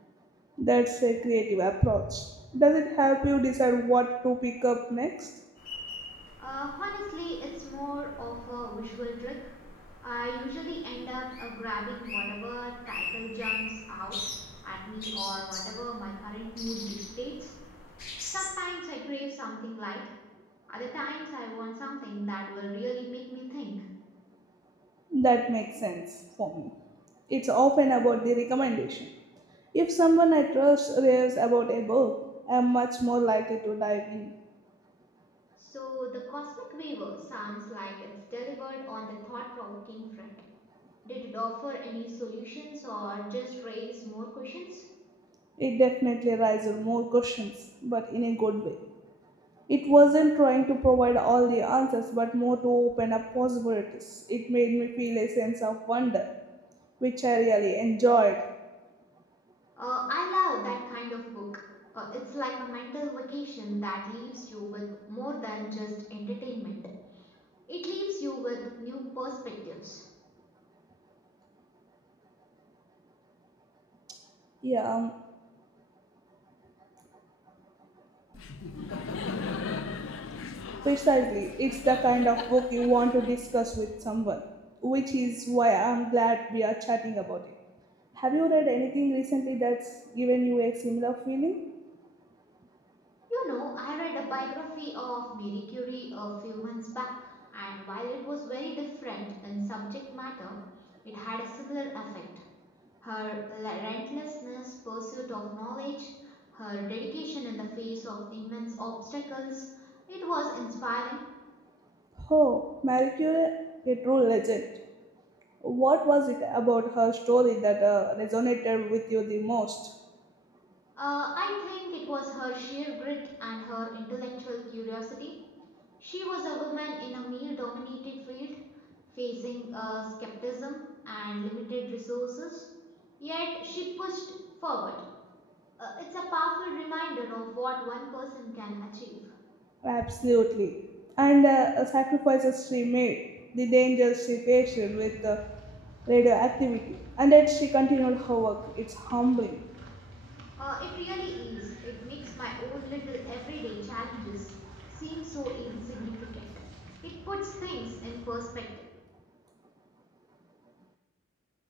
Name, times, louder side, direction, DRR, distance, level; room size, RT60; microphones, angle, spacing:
voice 1, 0.6-2.2 2.5-5.3 25.1-26.0 26.4-26.7 27.3-29.0 29.7-32.1 32.5-34.3 45.6-47.5 47.8-48.8 49.7-56.3 57.0-58.3 74.6-75.1 80.8-84.4 84.8-87.4 88.2-89.8 90.1-91.6 112.3-113.5 113.9-114.7 115.6-119.8 139.8-140.7 141.2-143.2 143.5-145.4 146.1-149.6, right 2 dB, 20° right, 6 dB, 0.5 m, -25 dB
sound 1, 5.6-18.5, left 4 dB, 45° left, 3.3 m, -41 dB
voice 2, 6.4-9.5 10.0-14.3 14.6-17.5 18.3-20.1 20.7-23.9 35.6-40.3 41.0-44.8 59.8-61.5 61.9-66.8 67.1-67.3 67.7-70.0 93.3-100.6 101.0-102.4 103.0-111.2 121.0-125.3 126.0-128.6 129.1-132.6 133.2-134.2 134.6-134.9 135.8-139.3 150.6-154.5 154.9-156.5 157.0-158.8, equal, 10° left, -3 dB, 3.7 m, -37 dB
Laughter, 78.3-84.2, left 4 dB, 80° left, 0.6 m, -38 dB
sound 2, 144.5-158.6, equal, 70° right, 3.0 m, -48 dB
16.5 x 6.5 x 5.5 m, 1.2 s
head